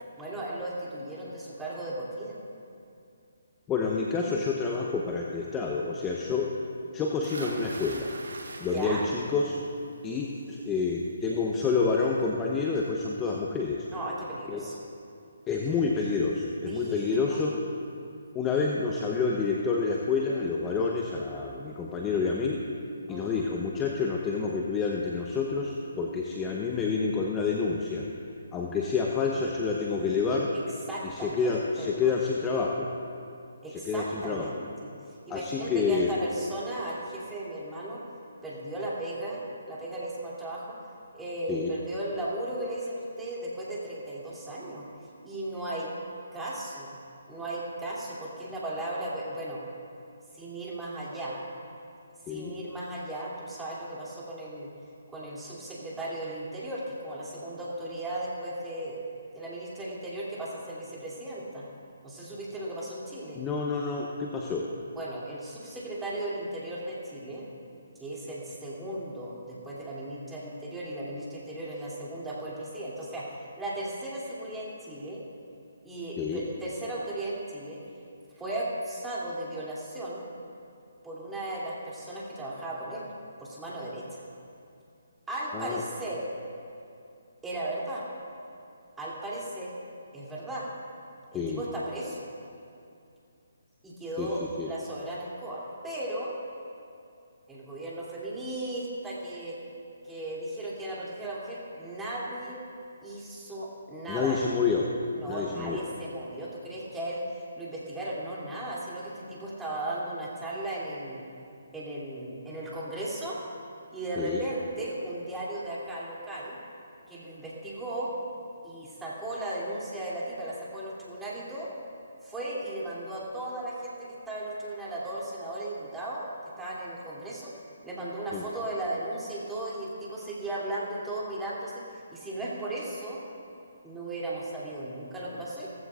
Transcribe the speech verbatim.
Bueno, a él lo destituyeron de su cargo de por vida. Bueno, en mi caso yo trabajo para el Estado, o sea, yo, yo cocino en una escuela, donde ya hay chicos y eh, tengo un solo varón compañero, después son todas mujeres. No, qué peligroso. Es, es muy peligroso, es muy peligroso. Una vez nos habló el director de la escuela, a los varones, a mi compañero y a mí, y nos dijo, muchachos, nos tenemos que cuidar entre nosotros, porque si a mí me vienen con una denuncia, aunque sea falsa, yo la tengo que elevar y se quedan, se quedan sin trabajo. Se quedan sin trabajo. Así que... que esta persona, al jefe de mi hermano, perdió la pega, la pega que hicimos al trabajo, eh, sí. perdió el laburo que le dicen ustedes después de treinta y dos años. Y no hay caso, no hay caso, porque es la palabra, bueno, sin ir más allá, sin sí. ir más allá, tú sabes lo que pasó con el, con el subsecretario del Interior, que es como la segunda autoridad después de, de la ministra del Interior, que pasa a ser vicepresidenta. No sé si supiste lo que pasó en Chile. No, no, no. ¿Qué pasó? Bueno, el subsecretario del Interior de Chile, que es el segundo después de la ministra del Interior, y la ministra del Interior es la segunda después del presidente, o sea, la tercera seguridad en Chile y sí. tercera autoridad en Chile, fue acusado de violación por una de las personas que trabajaba con él, por su mano derecha. Al ah. parecer, era verdad. Al parecer, es verdad. El sí. tipo está preso y quedó sí, sí, sí. la soberana escoba, pero el gobierno feminista que, que dijeron que iban a proteger a la mujer, nadie hizo nada. Nadie se murió. No, nadie, se, nadie murió. se murió. ¿Tú crees que a él lo investigaron? No, nada, sino que este tipo estaba dando una charla en el, en el, en el Congreso y de sí. repente un diario de acá local que lo investigó y sacó la denuncia de la tipa, la sacó de los tribunales y todo, fue y le mandó a toda la gente que estaba en los tribunales, a todos los senadores y diputados que estaban en el Congreso, le mandó una foto de la denuncia y todo, y el tipo seguía hablando y todos mirándose, y si no es por eso, no hubiéramos sabido nunca lo que pasó.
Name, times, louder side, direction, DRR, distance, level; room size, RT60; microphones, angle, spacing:
voice 1, 0.2-2.3 8.6-9.1 13.9-14.8 16.7-17.4 23.1-23.5 30.5-30.6 30.9-32.1 33.6-34.9 35.3-38.0 38.4-39.4 39.7-40.8 41.1-44.8 45.2-45.9 46.3-46.9 47.3-49.6 50.3-51.4 52.3-54.7 55.1-59.0 59.3-61.6 62.0-63.4 64.9-67.4 68.0-75.2 75.8-77.8 78.4-80.3 81.0-83.1 83.4-84.2 85.3-86.2 87.4-88.0 89.0-89.7 90.1-90.7 91.3-92.2 93.8-94.4 94.7-96.3 97.5-99.6 100.0-102.6 103.0-104.4 105.2-111.2 111.7-113.4 113.9-116.6 117.1-118.1 118.6-121.7 122.2-126.3 126.6-127.5 127.8-131.8 132.1-133.2 133.8-135.7, right 1 dB, 10° right, -7 dB, 2.9 m, -36 dB
voice 2, 3.7-6.5 6.9-8.1 8.6-9.6 10.0-13.9 14.5-14.7 15.5-17.6 18.3-22.6 23.1-28.1 28.5-30.5 31.0-32.9 33.7-34.5 35.3-36.1 41.5-41.7 52.3-52.5 63.3-64.7 76.2-76.4 85.5-85.8 91.3-91.6 94.2-94.3 94.6-94.7 104.1-104.9 105.3-105.8 114.2-114.4 128.3-128.4, left 4 dB, 15° left, -1 dB, 0.9 m, -28 dB
sound 1, 7.2-9.3 9.7-10.1 11.5-11.6 12.0-12.1, right 2 dB, 75° right, 2.0 m, -40 dB
17.5 x 15.5 x 2.5 m, 2.5 s
hypercardioid pair, 150°, 0 cm